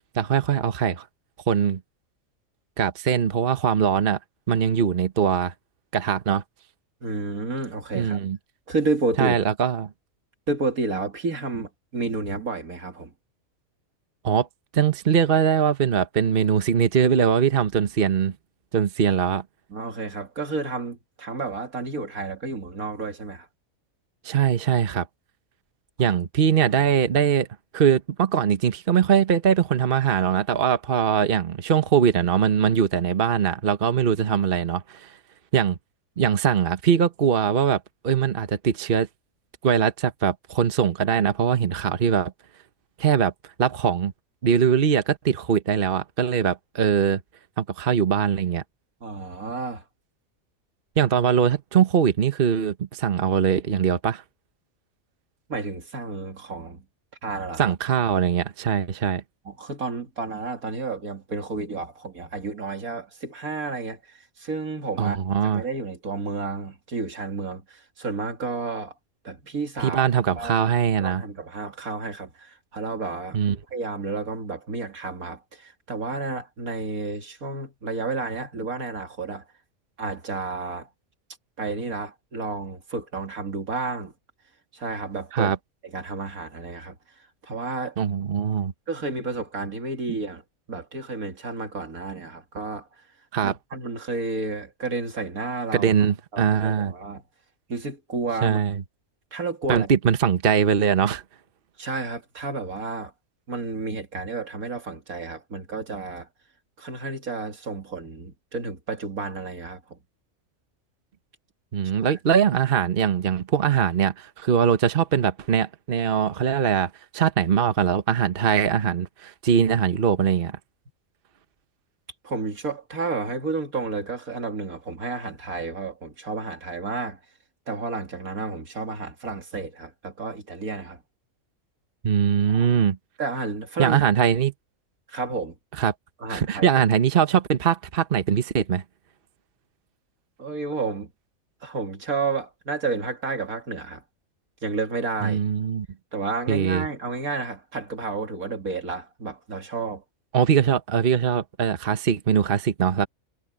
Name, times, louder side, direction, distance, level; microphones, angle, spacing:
voice 1, 0.1-1.1 1.5-1.8 2.8-4.2 4.5-5.5 5.9-6.4 7.9-8.4 9.2-9.9 14.2-14.5 14.7-18.3 18.7-19.4 24.2-25.1 26.0-27.5 27.7-35.1 35.5-35.8 36.2-39.1 39.6-42.3 43.0-43.3 43.6-44.1 44.4-47.2 47.6-48.6 51.0-54.2 57.6-59.2 65.0-65.6 69.8-71.2 73.3-73.6 85.3-85.6 88.0-88.7 93.3-93.5 95.7-96.9 98.4-98.8 99.7-101.2 111.7-120.6 132.0-133.0 133.8-134.5 135.8-135.9 136.3-138.8 145.2-145.9 146.5-146.8 150.3-153.1, right 8 dB, 45° right, 1.1 m, -21 dB
voice 2, 7.0-8.3 8.7-9.4 10.5-13.1 19.7-23.5 26.0-26.2 49.0-49.8 55.5-56.8 57.2-57.7 59.4-65.2 65.5-68.9 69.2-70.1 70.4-70.7 71.0-73.4 73.7-79.4 80.0-80.9 81.6-84.1 84.7-85.6 85.8-87.0 87.4-88.0 88.9-90.4 90.7-92.9 93.4-95.9 96.3-97.2 97.7-98.6 99.3-99.9 101.8-103.1 103.5-106.3 106.8-110.0 112.0-112.2 122.2-127.2 127.7-131.0 132.5-132.7 133.2-134.0 135.1-135.6 136.2-136.7 140.4-141.1 141.6-144.0 144.6-145.4 146.1-150.0, right 3 dB, 85° right, 2.8 m, -31 dB
omnidirectional pair, 1.5 m